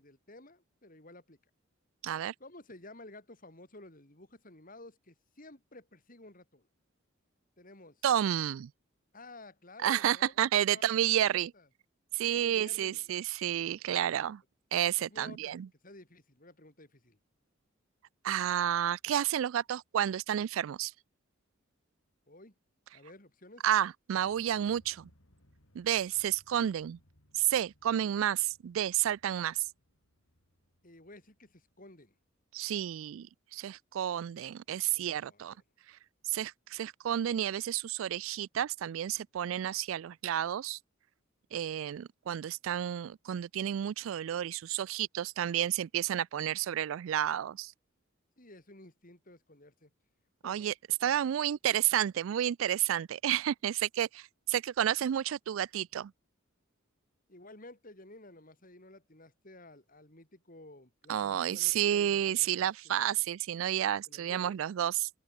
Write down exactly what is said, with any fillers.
del tema, pero igual aplica. A ver. ¿Cómo se llama el gato famoso de los dibujos animados que siempre persigue un ratón? Tenemos... Tom. Ah, claro. El de Tom y Jerry. Sí, sí, sí, sí, claro. Ese también. Que sea difícil, una pregunta difícil. Ah, ¿qué hacen los gatos cuando están enfermos? Uy, a ver, opciones. A, maullan mucho. B, se esconden. C, comen más. D, saltan más. Eh, voy a decir que se esconden. Sí, se esconden, es cierto. Se, se esconden y a veces sus orejitas también se ponen hacia los lados eh, cuando están, cuando tienen mucho dolor, y sus ojitos también se empiezan a poner sobre los lados. Sí, es un instinto de esconderse. Oye, estaba muy interesante, muy interesante. Sé que, sé que conoces mucho a tu gatito. Igualmente, Janina, nomás ahí no le atinaste al, al mítico... la Ay, famosa mítica sí, sí, la de Jerry. fácil, si no ya Pero estuviéramos bueno, los dos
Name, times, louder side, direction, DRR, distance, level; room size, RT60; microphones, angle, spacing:
voice 1, 0.0-1.4 2.4-6.7 7.6-8.0 9.1-10.8 11.3-11.7 12.3-13.1 15.0-17.2 22.3-22.5 22.9-23.7 30.8-32.2 35.0-35.6 48.4-49.9 50.4-50.6 57.3-63.2 64.1-64.5, left 2 dB, 40° left, 5.8 m, -53 dB
voice 2, 2.0-2.3 8.0-8.7 9.8-11.5 12.1-14.4 14.7-15.7 18.2-20.9 23.6-25.1 25.7-27.0 27.3-29.6 32.5-35.5 36.3-40.8 41.5-47.7 50.4-50.7 51.0-56.1 61.1-65.1, right 10 dB, 75° right, 0.3 m, -31 dB
sound 1, 24.1-32.6, equal, 75° left, 5.9 m, -67 dB
open air
head